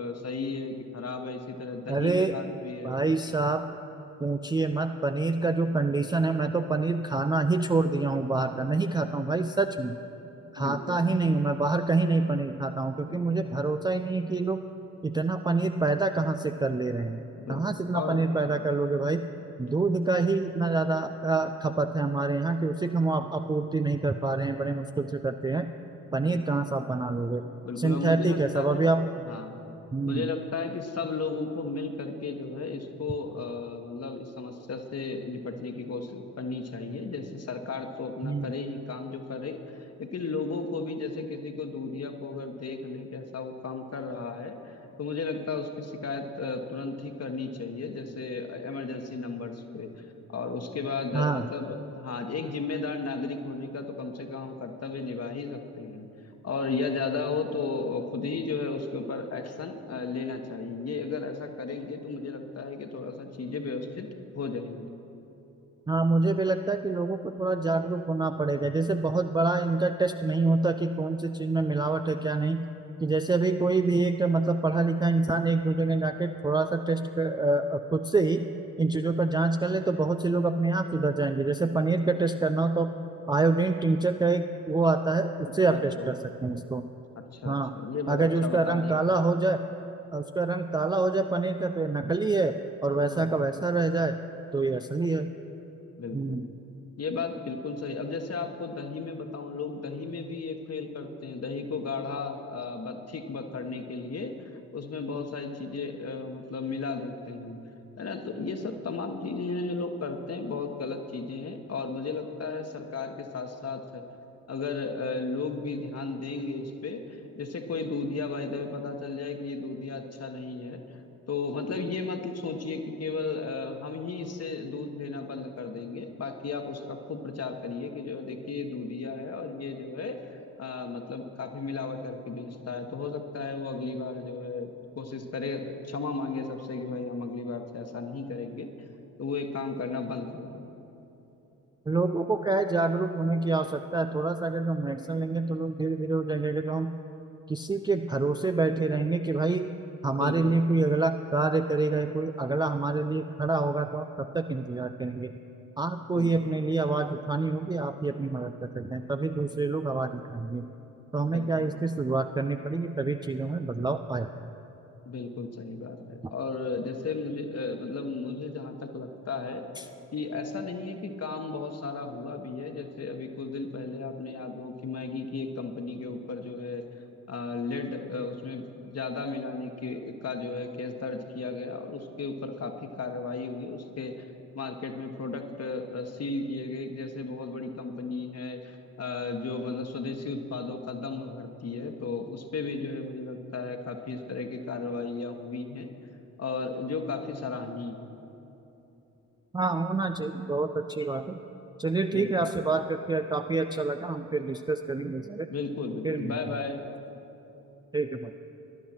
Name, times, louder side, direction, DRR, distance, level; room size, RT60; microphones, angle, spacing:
voice 1, 0.0-3.0 10.6-11.0 13.1-13.2 17.4-18.6 26.3-26.4 27.6-28.9 29.2-29.6 30.1-49.9 50.3-56.1 56.4-64.1 64.3-64.9 85.4-86.1 87.2-89.0 93.1-93.3 96.0-96.4 97.0-104.3 104.7-107.6 108.0-114.0 114.5-120.8 121.3-130.2 130.6-138.7 139.2-140.7 150.2-150.6 156.1-156.3 161.3-161.7 165.0-169.6 170.1-176.8 177.3-195.9 196.4-198.1 202.1-202.5 205.5-206.8, left 4 dB, 35° left, 6 dB, 1.3 m, -34 dB
voice 2, 1.9-2.4 2.8-3.7 4.2-10.0 10.5-14.6 15.0-17.2 17.5-19.3 19.6-25.7 26.1-27.5 27.8-29.1 29.9-30.2 38.2-38.5 51.1-51.5 65.9-72.6 73.0-78.4 78.8-82.9 83.3-86.2 86.4-86.9 87.5-87.7 88.1-89.6 90.1-92.5 92.8-94.2 94.5-95.3 96.1-96.4 141.9-147.0 147.5-149.7 150.0-155.3 155.8-160.6 161.1-164.3 169.8-169.9 199.5-201.4 201.8-205.5 206.0-206.3 207.9-208.3, right 3 dB, 10° right, 7 dB, 0.4 m, -27 dB
19.5 x 11.5 x 4.4 m, 3.0 s
figure-of-eight pair, 40°, 43 cm